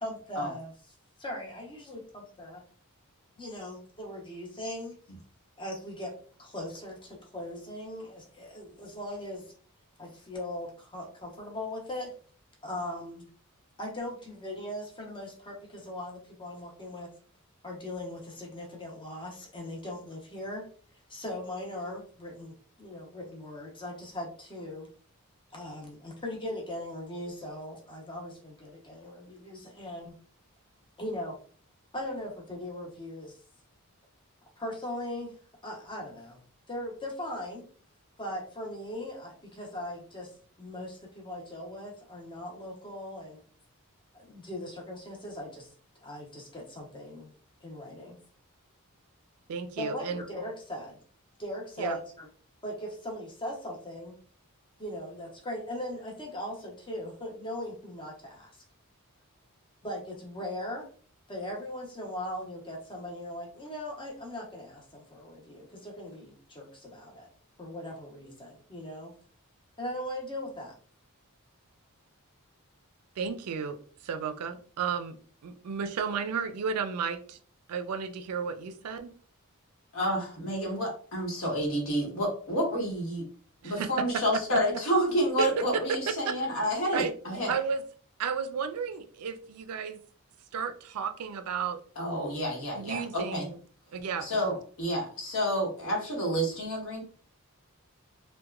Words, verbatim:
Pump the, Oh. sorry, I usually pump the, you know, the review thing as we get closer to closing, as, as long as I feel co- comfortable with it. Um, I don't do videos for the most part because a lot of the people I'm working with are dealing with a significant loss and they don't live here. So mine are written, you know, written words. I just had two. Um, I'm pretty good at getting reviews, so I've always been good at getting reviews. And, you know, I don't know if a video review is, personally, I, I don't know. They're, they're fine, but for me, because I just, most of the people I deal with are not local and due to the circumstances, I just, I just get something in writing. Thank you. But like and Derek said, Derek said, yeah. like if somebody says something, you know, that's great. And then I think also too, knowing who not to ask. Like it's rare, but every once in a while you'll get somebody and you're like, you know, I, I'm not going to ask them for a review because they're going to be jerks about it for whatever reason, you know, and I don't want to deal with that. Thank you, Soboka. Um, Michelle Meinhardt, you had unmiked. I wanted to hear what you said. Uh, Megan, what, I'm so A D D. What, what were you, before Michelle started talking, what, what were you saying? I had, I, I had, I was, I was wondering if you guys start talking about. Oh, yeah, yeah, yeah. Using, okay. Yeah. So, yeah. So after the listing agreement,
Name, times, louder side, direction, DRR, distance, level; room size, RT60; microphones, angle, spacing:
voice 1, 0.0-0.7 1.2-2.6 3.4-5.0 5.6-9.5 10.0-12.1 12.6-13.3 13.8-17.1 17.6-20.7 21.1-24.9 25.5-30.1 31.0-31.4 31.9-33.4 34.6-35.3 35.6-36.4 36.7-37.7 38.2-40.3 40.6-43.4 44.1-45.7 46.0-47.3 47.6-48.2 49.8-51.0 51.4-52.3 52.6-54.1 54.8-58.5 59.8-60.9 61.3-67.3 67.6-69.1 69.8-70.7, left 1 dB, 20° left, -1 dB, 0.7 m, -39 dB
voice 2, 49.5-50.2 51.8-52.0 73.2-73.8 74.0-75.2 75.4-77.4 77.7-79.1 83.6-83.9 84.3-84.6 85.4-85.6 86.3-86.4 86.9-87.1 87.5-87.8 88.2-90.0 90.5-91.8 92.8-93.6 93.9-94.4, right 6 dB, 80° right, 9 dB, 0.4 m, -33 dB
voice 3, 79.9-83.2 83.6-87.5 92.0-93.5 94.2-97.0, equal, 65° left, -2 dB, 1.1 m, -29 dB
2.9 x 2.2 x 2.3 m, 0.43 s
head